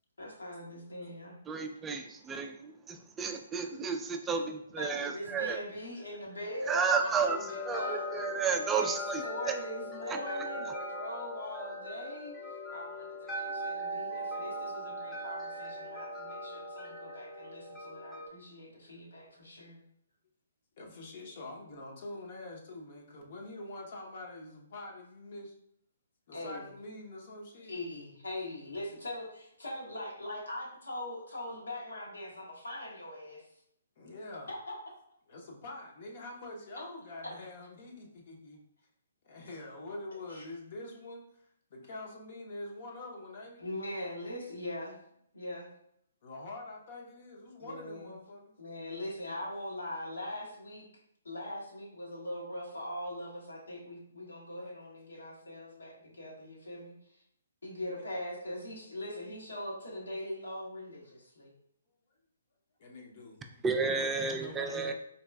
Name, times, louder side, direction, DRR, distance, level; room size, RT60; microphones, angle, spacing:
voice 1, 0.2-1.4 4.8-8.1 8.8-12.3 12.7-19.8 26.3-26.7 27.7-33.5 34.5-34.7 40.3-40.4 43.6-45.0 45.3-45.7 47.6-48.1 48.6-50.8 51.2-57.2 57.6-61.5, left 1 dB, 85° left, -3 dB, 1.3 m, -41 dB
voice 2, 1.5-5.6 6.7-7.4 7.7-9.2 10.1-10.2 63.6-64.9, right 5 dB, 15° right, 5 dB, 0.3 m, -32 dB
sound 1, 7.3-18.3, equal, 10° left, 0.7 m, -39 dB
voice 3, 20.8-25.5 26.3-27.7 34.0-34.6 35.3-38.6 39.2-43.6 46.2-48.5 54.6-54.7 58.0-58.1 62.8-63.4 63.8-64.9, left 2 dB, 50° left, 0 dB, 0.8 m, -45 dB
4.0 x 3.0 x 2.3 m, 0.71 s
hypercardioid pair, 135°, 0 cm